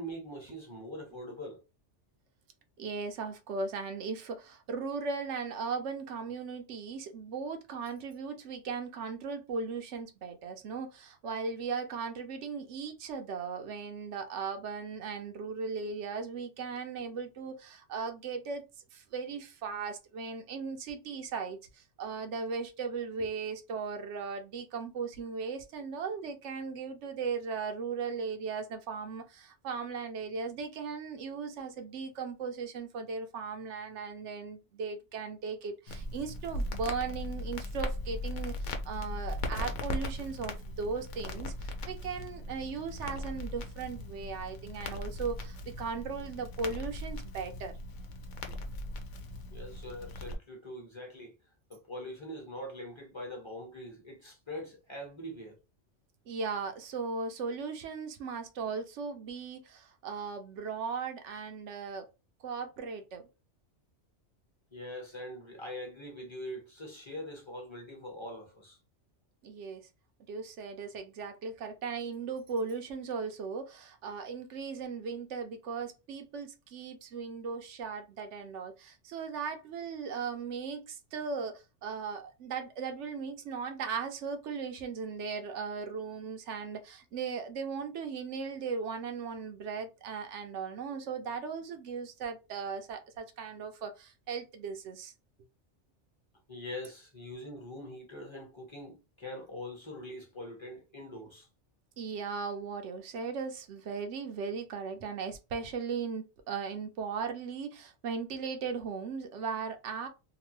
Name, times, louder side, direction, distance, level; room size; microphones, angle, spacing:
voice 1, 0.0-1.6 49.5-51.3 51.7-55.6 64.7-68.8 96.5-101.5, left 1 dB, 25° left, 0.9 m, -43 dB
voice 2, 2.8-18.6 18.9-47.8 56.3-62.1 62.4-63.3 69.4-69.9 70.3-95.1 102.0-110.1, right 5 dB, 80° right, 0.9 m, -37 dB
Crackle, 35.9-50.3, left 1 dB, 80° left, 1.0 m, -38 dB
2.9 x 2.2 x 3.0 m
omnidirectional pair, 1.2 m